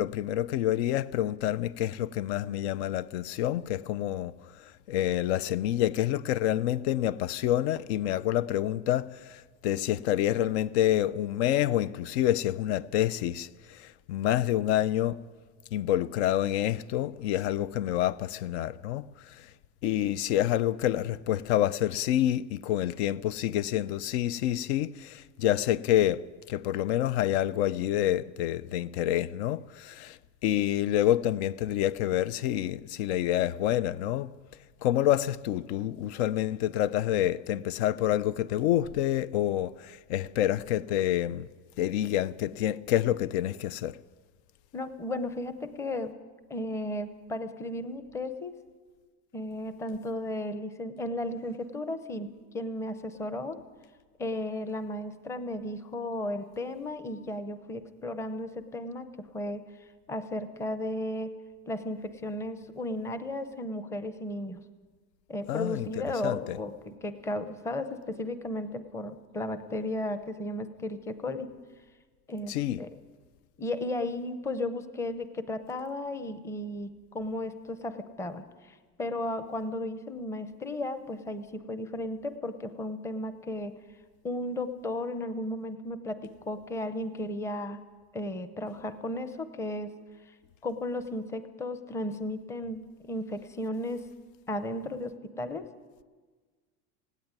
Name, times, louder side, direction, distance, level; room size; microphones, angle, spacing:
voice 1, 0.0-15.2 15.7-19.5 19.8-34.3 34.8-41.5 41.8-44.0 65.5-66.6 72.5-72.8, left 12 dB, 70° left, 0.7 m, -28 dB
voice 2, 44.7-46.1 46.5-48.6 49.3-53.6 54.2-59.1 59.3-59.6 60.1-61.3 61.7-64.6 65.3-71.5 72.3-72.9 73.6-83.7 84.2-87.8 88.1-89.9 90.6-94.1 94.5-95.7, left 1 dB, 10° left, 0.7 m, -34 dB
18.0 x 17.0 x 9.6 m
cardioid pair, 175°, 35 cm